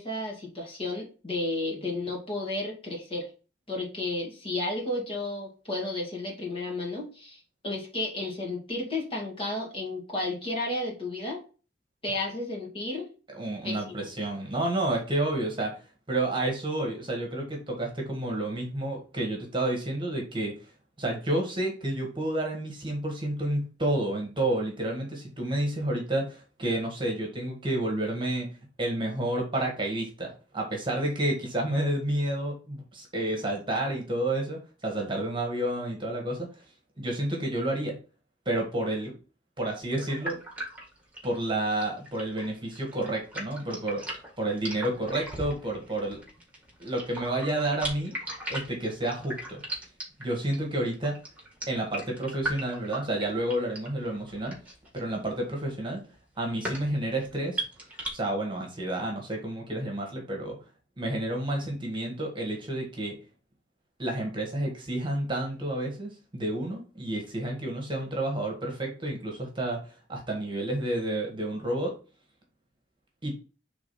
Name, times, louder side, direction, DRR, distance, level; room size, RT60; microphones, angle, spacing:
voice 1, 0.0-3.3 3.7-11.4 12.0-13.1 13.6-13.9, left 2 dB, 30° left, -2 dB, 2.1 m, -32 dB
voice 2, 13.3-15.8 16.1-20.5 21.0-28.5 28.8-36.6 37.0-38.0 38.4-39.1 39.6-40.4 41.2-46.2 46.8-48.2 48.5-49.6 50.2-51.2 51.7-54.5 54.9-56.0 56.4-57.6 58.1-60.6 61.0-63.2 64.0-72.0 73.2-73.4, right 1 dB, 25° right, 1 dB, 1.5 m, -30 dB
sound 1, 39.9-58.1, right 1 dB, 10° right, 1.9 m, -39 dB
4.9 x 3.6 x 5.4 m, 0.35 s
head